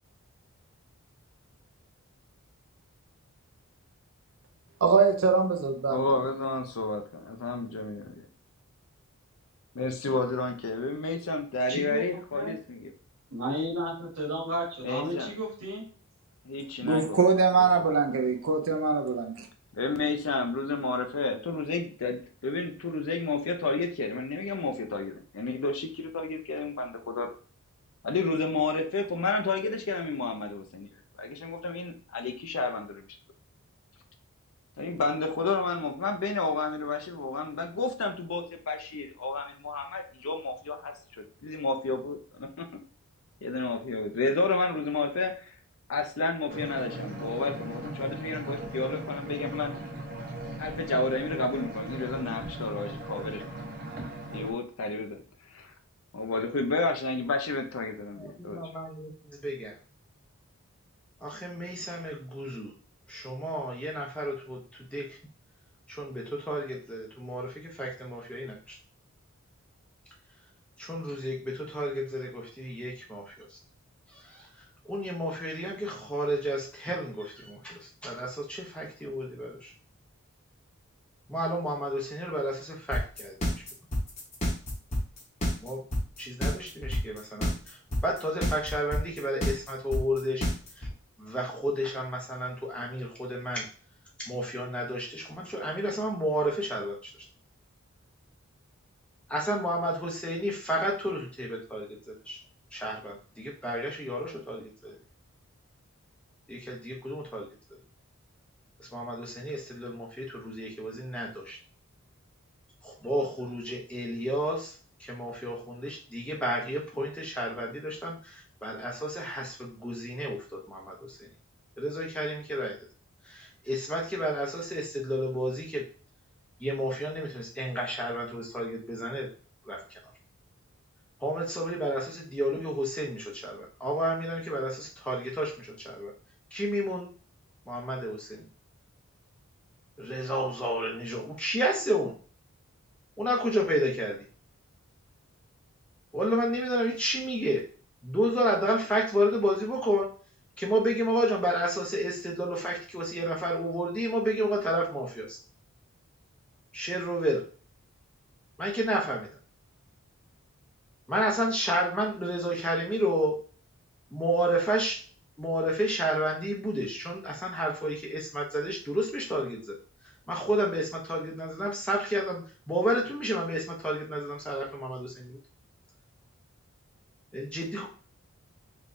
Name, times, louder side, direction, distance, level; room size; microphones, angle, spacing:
voice 1, 4.8-6.1 16.8-19.5, right 5 dB, 65° right, 0.5 m, -23 dB
voice 2, 5.9-8.3 9.7-12.9 14.8-15.3 16.4-17.2 17.8-18.0 19.7-27.4 28.0-30.9 31.2-33.0 34.8-42.7 43.4-45.5 45.9-49.7 50.6-53.4 54.3-55.2 55.5-55.7 56.1-58.6, left 3 dB, 75° left, 0.6 m, -31 dB
voice 3, 11.7-12.0 12.3-12.6 13.3-15.9, equal, 85° right, 1.5 m, -33 dB
sound 1, 46.5-54.5, right 1 dB, 40° right, 0.8 m, -38 dB
voice 4, 58.1-59.8 61.2-62.7 63.1-65.2 65.9-68.8 70.8-73.6 74.1-74.5 74.8-79.7 81.3-83.6 85.6-85.8 86.2-90.4 90.8-90.9 91.2-93.7 94.2-97.1 99.3-102.4 102.7-105.0 106.5-107.5 108.9-111.6 112.8-121.3 121.8-122.8 123.2-125.9 126.6-129.3 129.6-129.8 131.2-136.1 136.5-137.1 137.7-138.5 140.0-142.1 143.2-144.2 146.1-147.6 148.0-150.1 150.6-155.4 156.7-157.4 158.6-159.3 161.1-163.3 164.1-165.0 165.4-169.7 170.3-175.4 177.3-177.9, equal, 5° left, 0.7 m, -31 dB
sound 2, 82.9-90.9, equal, 30° left, 1.0 m, -28 dB
3.5 x 3.2 x 2.6 m
head